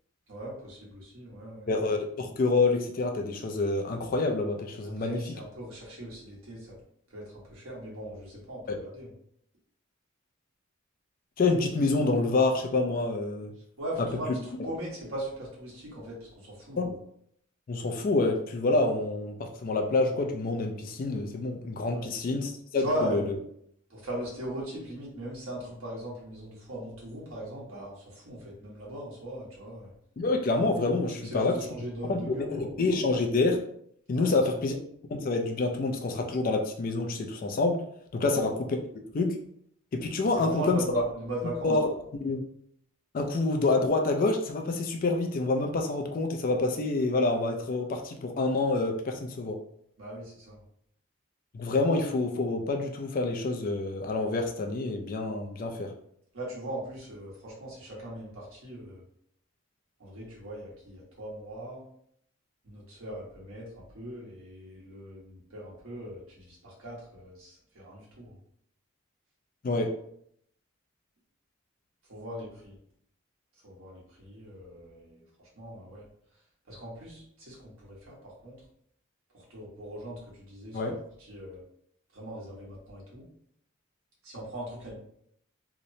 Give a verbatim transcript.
Ouais, possible aussi, ouais, ouais. Vers euh, Porquerolles, et cetera. T'as des choses euh, incroyables là-bas, t'as des choses Après, c'est magnifiques. un peu recherché aussi l'été, ça peut être un peu cher, mais bon, je sais pas, on peut Ouais. regarder, hein. Tu as une petite maison dans le Var, je sais pas moi, euh, Ouais, faut un peu trouver un petit plus. truc paumé, que c'est pas super touristique en fait, parce qu'on s'en fout, nous. On s'en fout, ouais. Puis voilà, on pas forcément la plage, quoi. Du moment où on a une piscine, c'est bon. Une grande piscine, c'est ça Tu le, le- vois, le- pour faire le stéréotype limite, mais même si c'est un truc par exemple, une maison de fou à Montauroux par exemple, bah on s'en fout en fait, même là-bas en soi, tu vois. Ouais, ouais, clairement, vraiment, moi, je suis C'est par là, juste je changer de, de lieu quoi. et changer d'air. Et nous, ça va faire plaisir. à tout le monde, Ça va être du bien à tout le monde parce qu'on sera toujours dans la petite maison, tu sais, tous ensemble. Donc là, ça va couper le truc. Et puis, tu vois, C'est un coup vraiment les comme ça, modes, va- les modes vacances quoi. un coup à droite, à gauche, ça va passer super vite et on va même pas s'en rendre compte et ça va passer. Et voilà, on va être reparti pour un an, euh, plus personne ne se voit. Bah oui, c'est ça. Donc vraiment, il faut, faut pas du tout faire les choses euh, à l'envers cette année et bien, bien faire. Là tu vois en plus, euh, franchement, si chacun met une partie, euh, en vrai tu vois, il y a qui? Il y a toi, moi, notre sœur elle peut mettre un peu, et le mon père un peu, euh, tu divises par quatre, euh, ça fait rien du tout, hein. Ouais. Faut voir les prix. Faut voir les prix, euh, et franchement, euh, ouais. Parce qu'en plus, tu sais ce qu'on pourrait faire par contre, pour te, pour rejoindre ce que tu disais sur la Ouais. partie euh, vraiment réservée maintenant et tout, si on prend un truc à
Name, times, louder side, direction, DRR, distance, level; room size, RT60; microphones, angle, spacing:
voice 1, 0.3-1.7 4.8-6.8 7.1-9.1 13.8-16.9 21.9-22.1 22.8-23.3 23.9-29.9 31.2-32.7 34.2-34.3 38.2-38.4 40.3-41.7 50.0-50.6 56.3-59.0 60.0-61.8 62.6-68.4 72.1-72.7 73.6-76.1 76.7-78.6 79.3-81.6 82.1-83.2 84.2-84.9, right 1 dB, 85° right, -5 dB, 1.2 m, -39 dB
voice 2, 1.7-5.3 8.7-8.8 11.4-13.5 16.8-17.0 17.7-23.4 30.2-31.6 32.1-33.6 34.1-34.8 35.1-37.8 38.1-38.8 39.1-39.4 39.9-40.8 41.6-41.9 42.1-42.4 43.1-49.6 51.5-55.9 69.6-69.9 80.7-81.0, left 3 dB, 40° left, 3 dB, 0.3 m, -27 dB
2.8 x 2.0 x 2.6 m, 0.69 s
head